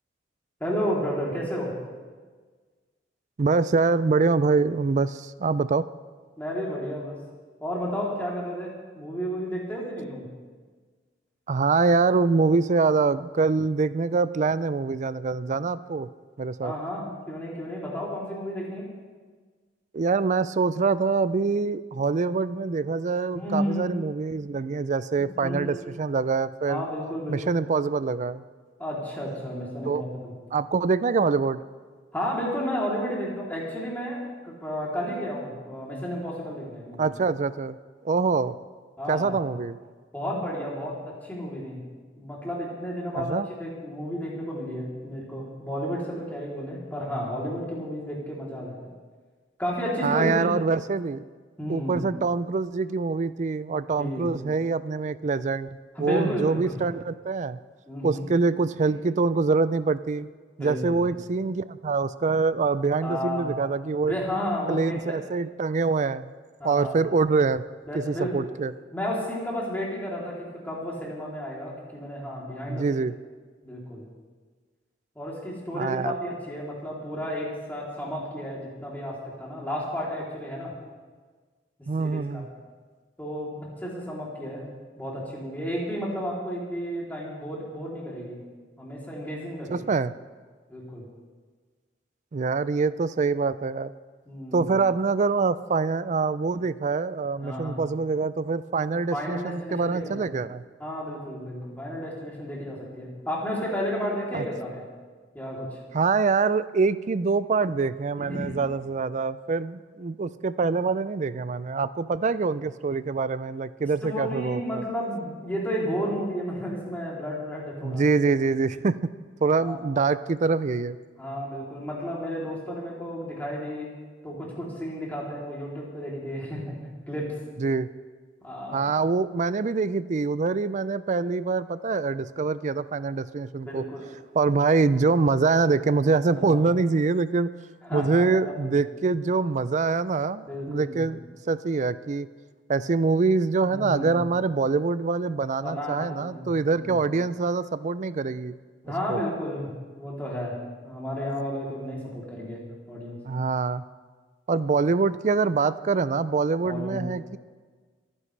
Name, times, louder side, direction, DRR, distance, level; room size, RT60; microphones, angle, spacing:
voice 1, 0.6-1.7 6.4-7.2 7.6-10.3 16.6-18.9 23.3-23.9 25.4-25.9 26.6-27.5 28.8-30.3 32.1-37.1 39.0-39.4 40.1-41.8 42.2-48.8 49.6-50.5 51.6-52.0 54.0-54.3 55.9-56.8 57.9-58.2 60.6-61.0 63.0-63.5 64.0-65.2 66.6-67.0 67.9-68.5 68.9-72.8 73.6-74.1 75.1-80.7 82.0-82.5 83.2-84.7 85.0-88.4 88.8-89.8 90.7-91.1 94.3-94.7 97.4-97.8 99.1-100.3 100.8-104.8 105.3-105.8 108.2-108.6 114.0-118.0 119.6-119.8 121.2-123.9 124.2-126.7 127.1-127.4 128.4-128.8 133.7-134.1 136.3-136.6 137.9-138.8 140.5-141.0 143.7-144.2 145.6-147.0 148.8-149.7 150.0-150.6 150.8-152.6 152.9-153.2 156.6-157.0, equal, 10° left, -5 dB, 3.2 m, -32 dB
voice 2, 3.4-5.9 11.5-16.1 16.4-16.7 19.9-26.8 27.3-28.4 29.9-30.0 30.5-31.6 37.0-37.8 38.0-38.6 39.1-39.8 43.1-43.5 50.0-51.2 51.7-55.7 56.0-57.6 58.0-60.3 60.6-64.2 64.7-66.3 66.6-67.6 67.9-68.7 72.7-73.1 75.7-76.1 81.9-82.5 89.7-90.1 92.3-93.9 94.5-100.6 104.3-104.4 105.9-114.8 117.8-118.9 119.4-121.0 127.6-127.9 128.7-133.8 134.3-137.5 137.9-142.3 142.7-148.6 149.1-149.2 153.3-153.8 154.5-157.4, right 4 dB, 40° right, 15 dB, 0.4 m, -25 dB
29.0 x 9.9 x 3.3 m, 1.5 s
head